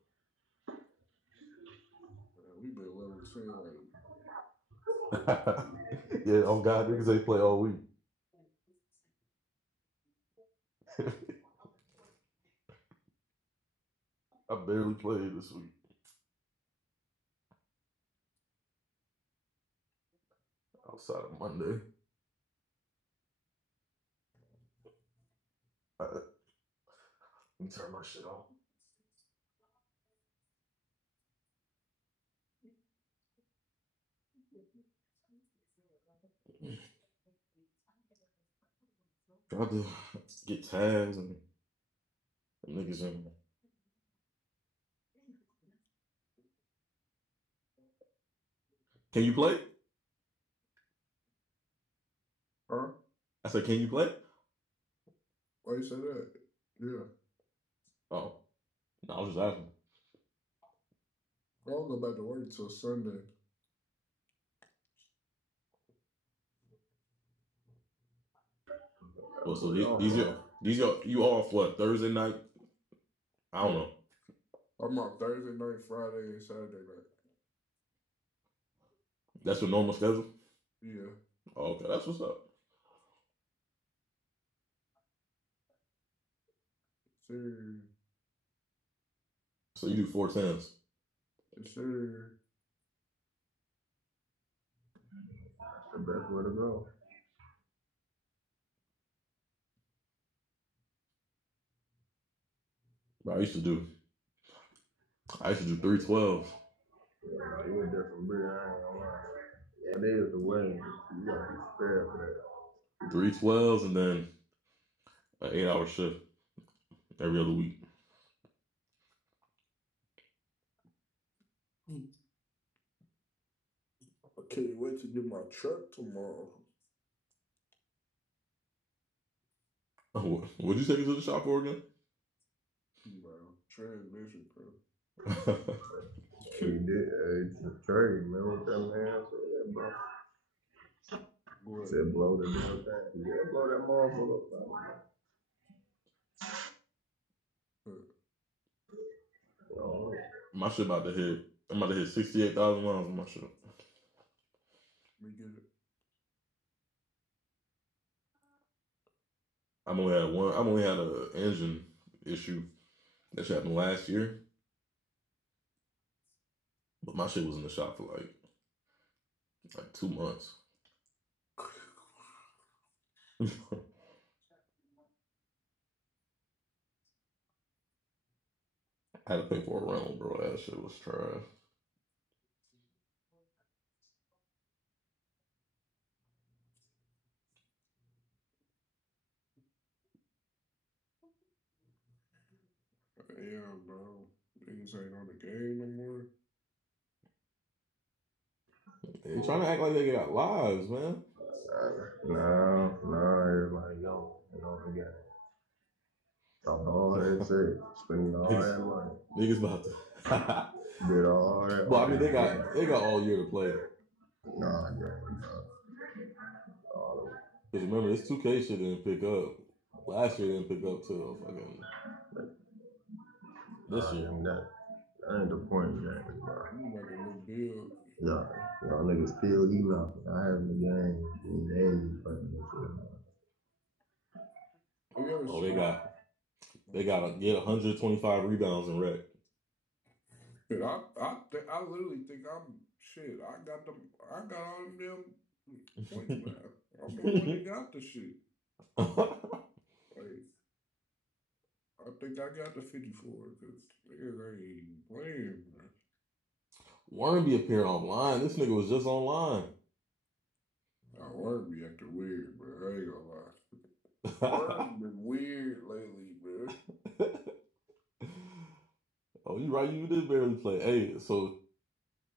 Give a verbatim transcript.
We been letting them sing like. Yeah, on God, niggas ain't play all week. I barely played this week. Outside of Monday. All right. Let me turn my shit off. Tried to get Taz and niggas in. Can you play? Huh? I said, can you play? Why you say that? Yeah. Oh. No, I was just asking. I don't go back to work until Sunday. Well, so these, these are these are you off what, Thursday night? I don't know. I'm off Thursday night, Friday, and Saturday night. That's your normal schedule? Yeah. Oh, okay, that's what's up. Sure. So you do four tens? Sure. The best way to go. I used to do. I used to do three twelves. Yeah, it was different. That is the way. You gotta be prepared for that. Three twelves and then an eight-hour shift every other week. I can't wait to get my truck tomorrow. Oh, what'd you take it to the shop for again? Bro, transmission, bro. He did. It's a trade, man. What that man said, bro? He said, blow the damn thing. Yeah, blow that motherfucker up. Oh. My shit about to hit. I'm about to hit sixty-eight thousand miles on my shit. We get it. I've only had one. I've only had an engine issue that shit happened last year, but my shit was in the shop for like like two months. I had to pay for a rental, bro. That shit was trash. Yeah, bro. Niggas ain't on the game no more. They trying to act like they got lives, man. No, no, everybody go. You know the game. All that shit. Spending all niggas, that money. Niggas about to did all that. Well, I mean, they got they got all year to play. Nah, yeah, no. Because remember, this two K shit didn't pick up. Last year didn't pick up till fucking this uh, year. That, that ain't the point, game, bro. Yeah, y'all niggas still eating up. I have the game in the eighties fucking shit. Oh, they got they got to get one hundred twenty-five rebounds in rec. Dude, I I th- I literally think I'm shit. I got them. I got all them damn points, man. I'm the one that got the shit. Like, I think I got the fifty-four because niggas ain't playing, man. Wormby appearing online. This nigga was just online. Nah, Wormby acting weird, bro. I ain't gonna lie. Wormby been weird lately, bro. Oh, you right. You did barely play. Hey, so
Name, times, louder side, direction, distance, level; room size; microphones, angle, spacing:
voice 1, 1.6-2.1 3.5-3.6 4.0-4.4 4.9-5.2 5.8-6.2 68.7-68.8 69.2-70.4 95.1-95.3 95.6-96.8 106.2-106.3 107.2-112.7 113.0-113.4 135.2-135.3 135.9-136.0 136.3-140.2 141.1-141.2 141.9-145.0 146.4-146.7 148.9-149.1 149.7-150.5 199.3-199.7 201.4-205.5 206.6-209.4 209.8-210.0 210.2-213.9 214.4-217.5 217.7-218.1 219.9-220.1 221.3-222.5 222.7-227.3 228.2-233.2 234.3-234.6 235.1-235.4 235.7-236.1, right 2 dB, 80° right, 1.3 m, -34 dB
voice 2, 2.4-3.9 6.9-7.1 8.3-8.5 34.5-34.6 45.2-45.3 47.8-47.9 52.7-52.9 55.6-56.3 56.8-57.1 60.6-60.7 61.6-63.3 73.6-73.8 74.8-77.0 80.8-81.2 87.3-87.9 91.6-92.3 121.9-122.0 124.4-126.6 133.0-134.7 136.4-136.8 141.6-142.0 147.9-148.1 155.2-155.6 171.6-172.5 173.2-173.4 175.0-175.1 193.3-194.2 194.6-196.3 201.5-201.7 226.6-228.1 235.2-235.8 236.9-237.1 237.4-237.5 240.3-245.3 245.7-245.8 246.1-246.7 247.0-248.3 250.1-250.4 252.0-255.9 261.1-263.5 264.5-266.8, left 1 dB, 10° left, 1.4 m, -42 dB
voice 3, 5.1-5.6 5.9-7.8 10.9-11.1 14.5-15.7 20.9-21.8 26.0-26.2 27.6-28.4 36.6-36.9 39.5-40.2 40.5-41.4 42.7-43.3 49.1-49.6 53.4-54.1 58.1-58.3 59.1-59.7 69.4-70.3 70.6-72.4 73.5-73.9 79.4-80.3 81.6-82.4 89.8-90.7 103.2-103.9 104.4-104.7 105.3-106.6 113.1-114.3 115.4-116.2 117.2-117.7 130.1-131.8 135.3-135.8 150.5-151.4 151.7-153.7 159.9-161.8 162.3-162.7 163.3-164.4 167.0-168.3 169.7-170.5 173.4-173.8 179.3-181.5 199.2-201.2 207.1-207.3 208.4-208.7 209.4-211.1 211.9-213.8 217.7-219.5 220.1-221.8 223.9-224.3 235.5-236.0 236.9-239.2 246.0-246.5 247.2-247.6 249.0-249.6 256.8-259.7 264.2-264.6 267.2-267.3 268.2-268.8 269.5-271.5, right 1 dB, 15° right, 0.8 m, -31 dB
11.0 x 7.9 x 3.4 m
head